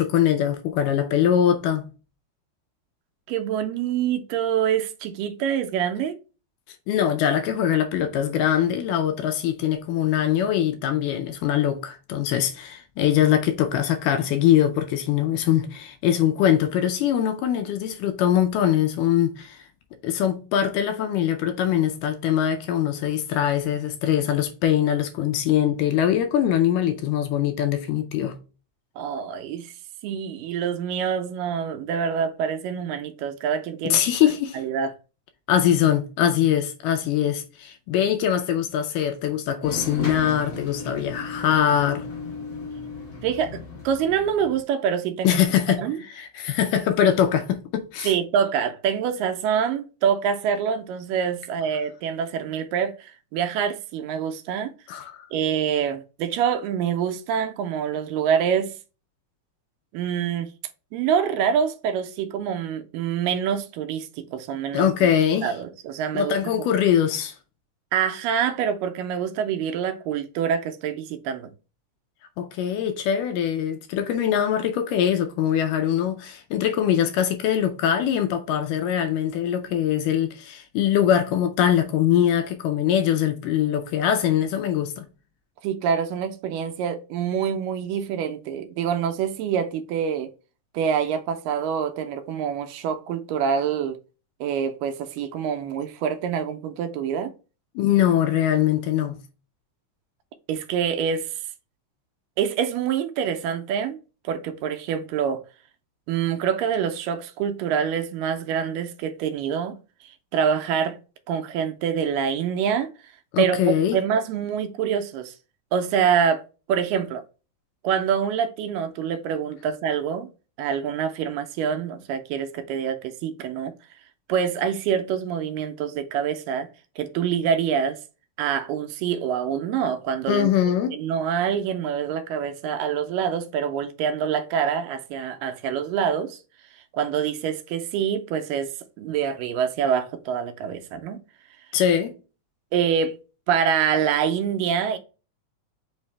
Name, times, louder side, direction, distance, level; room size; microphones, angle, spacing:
voice 1, 0.0-1.8 6.9-19.6 20.0-28.4 33.8-34.6 35.5-42.0 45.2-48.1 54.9-55.3 64.7-65.5 66.1-67.3 72.4-85.1 97.8-99.2 113.3-114.0 130.3-130.9 141.7-142.2, left 10 dB, 80° left, 2.0 m, -22 dB
voice 2, 3.3-6.2 29.0-29.7 30.0-34.9 43.2-45.4 45.8-46.0 48.0-54.7 55.3-58.7 59.9-60.5 60.9-64.9 65.4-66.4 67.9-71.5 85.6-90.3 90.7-94.0 94.4-97.3 100.5-101.4 102.4-104.0 104.2-105.4 106.1-109.7 110.0-111.0 111.3-112.9 113.4-113.6 113.9-115.3 115.7-116.4 116.7-117.2 117.8-120.3 120.6-123.7 124.3-126.7 127.0-128.0 128.4-130.5 130.9-136.4 136.9-138.7 139.0-141.2 142.7-143.2 143.5-145.0, right 8 dB, 80° right, 2.2 m, -25 dB
sound 1, 39.6-44.6, left 4 dB, 50° left, 2.0 m, -35 dB
5.7 x 2.7 x 3.2 m
omnidirectional pair, 4.0 m